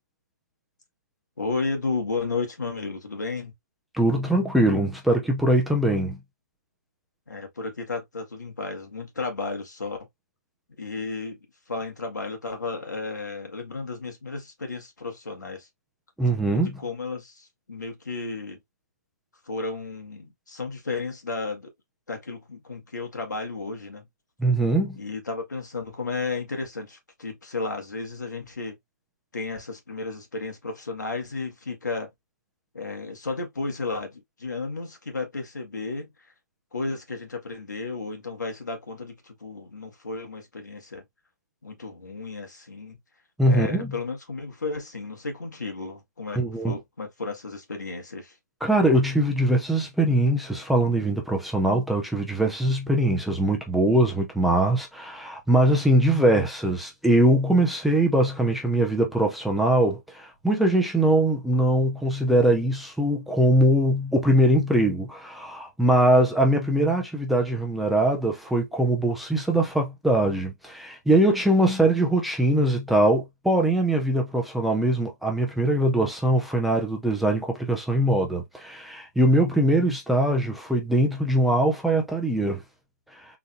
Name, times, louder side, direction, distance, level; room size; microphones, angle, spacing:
voice 1, 1.4-3.5 7.3-10.0 10.8-11.4 11.7-15.7 16.5-18.6 19.5-21.7 22.1-24.1 25.0-28.8 29.3-32.1 32.7-36.1 36.7-41.0 41.6-43.0 43.4-48.4, left 3 dB, 90° left, 1.8 m, -33 dB
voice 2, 3.9-6.2 16.2-16.7 24.4-25.0 43.4-43.9 46.4-46.7 48.6-82.6, right 1 dB, ahead, 0.6 m, -22 dB
3.9 x 2.7 x 2.6 m
hypercardioid pair, 150°, 9 cm